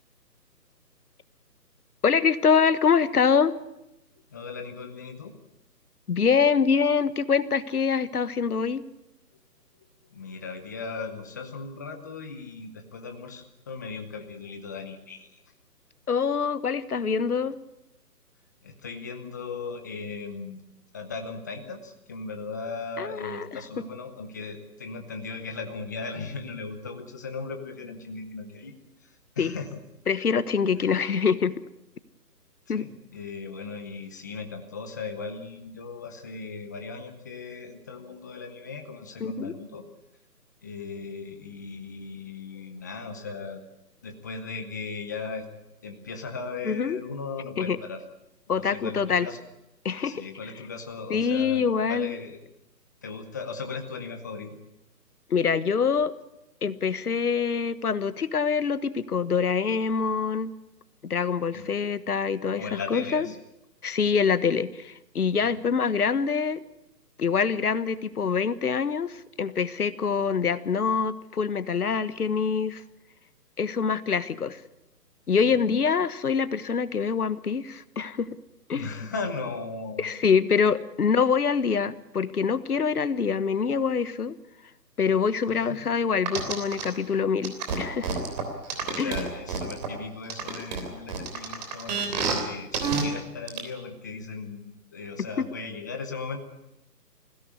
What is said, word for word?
Hola Cristóbal, ¿cómo has estado? Hola Nicole, ¿bien y tú? Bien, bien. ¿Qué cuentas? ¿Qué has estado haciendo hoy? Mira, hoy día almorcé hace un rato y después de almuerzo me vi un capitulito de anime. Oh, ¿cuál estás viendo? Estoy viendo eh, Attack on Titans, que en verdad eh, está Ah, súper bueno, aunque tengo entendido que a la comunidad del anime no le gusta mucho ese nombre, prefieren Shingeki no Kyojin. sí, prefiero Shingeki no Kyojin. Sí, eh, bueno, y sí, me encantó. O sea, igual yo hace varios años que entré al mundo del anime, comencé con Ujú. Naruto. Eh, y nada, o sea, después de que ya empiezas a ver, Ujú. uno no puede parar. No sé Otaku cuál es tu total. caso. Sí, ¿cuál es tu caso? O Sí, sea, ¿cuál igual. es- te gusta? O sea, ¿cuál es tu anime favorito? Mira, yo empecé cuando chica a ver lo típico, Doraemon, Dragon Ball Mm. Z y todas Como en esas la tele cosas. así. Sí, en la tele. Y ya después más grande, igual grande, tipo veinte años, empecé con Death Note, Full Metal Alchemist, esos más clásicos. Y hoy en día soy la persona que ve One Piece. No. Sí, pero no voy al día, porque no quiero ir al día, me niego a eso, pero voy súper avanzada igual, voy como en el capítulo mil. Pucha, es súper típico eso de, de la gente que le gusta One Piece, que se niega a estar al día porque dicen, eh, o sea, voy a llegar a ese momento.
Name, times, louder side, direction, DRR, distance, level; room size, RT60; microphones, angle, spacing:
voice 1, 2.0-3.5 6.1-8.8 16.1-17.6 23.0-23.5 29.4-29.5 30.1-31.5 32.7-32.8 39.2-39.5 46.6-47.0 47.6-47.8 48.5-49.3 49.8-50.2 51.1-52.1 55.3-56.1 56.6-60.5 61.0-63.3 63.8-66.6 67.2-72.8 73.6-74.6 75.3-78.3 78.7-78.9 80.0-84.4 85.0-88.1 89.0-89.1 95.4-95.5, left 6 dB, 65° left, 15 dB, 1.5 m, -25 dB
voice 2, 4.3-5.4 10.1-15.4 18.6-20.6 20.9-29.8 32.7-39.8 40.6-43.6 44.0-45.5 45.8-48.0 48.5-49.4 50.0-52.4 53.0-54.6 61.5-61.7 62.5-63.4 65.4-65.5 75.4-75.6 78.7-80.1 85.5-85.8 88.5-96.4, left 4 dB, 10° left, 6 dB, 0.8 m, -37 dB
sound 1, 86.3-86.8 87.4-89.9 90.3-92.4 92.7-93.0 93.5-93.6, right 5 dB, 25° right, 3.2 m, -28 dB
20.5 x 16.5 x 9.7 m, 0.89 s
figure-of-eight pair, 155°, 49 cm